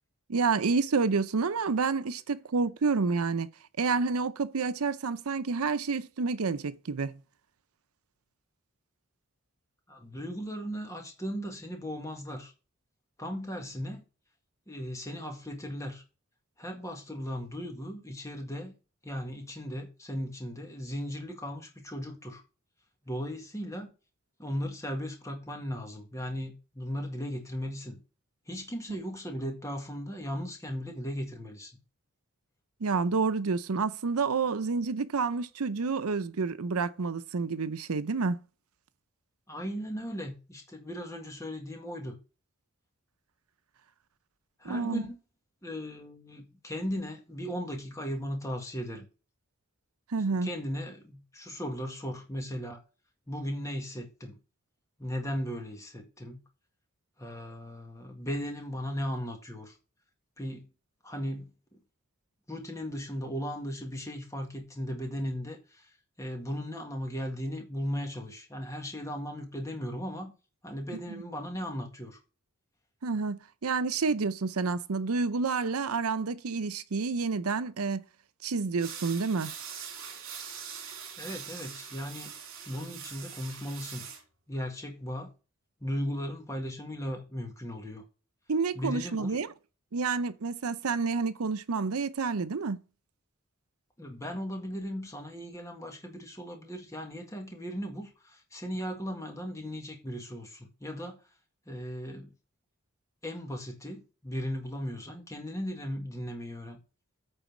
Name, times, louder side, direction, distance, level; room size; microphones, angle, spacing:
voice 1, 0.3-3.5 3.8-7.2 32.8-38.4 44.6-45.0 50.1-50.5 71.1-71.2 73.0-78.0 78.4-79.5 88.5-89.5 89.9-92.8, right 4 dB, 85° right, 0.6 m, -29 dB
voice 2, 9.9-12.5 13.2-14.0 14.7-16.0 16.6-18.7 19.0-22.4 23.0-23.9 24.4-28.0 28.5-31.7 39.5-42.2 44.6-45.2 45.6-49.1 50.3-52.8 53.3-54.4 55.0-56.4 57.2-59.8 60.4-60.7 61.0-61.8 62.5-65.9 66.2-70.3 70.6-72.2 81.2-82.3 82.7-84.1 84.5-85.3 85.8-88.0 88.7-89.4 94.0-101.2 101.6-102.3 103.2-106.8, equal, 15° left, 1.8 m, -37 dB
found djembe pet, 78.8-84.2, right 7 dB, 70° right, 2.4 m, -43 dB
8.9 x 4.1 x 7.2 m
head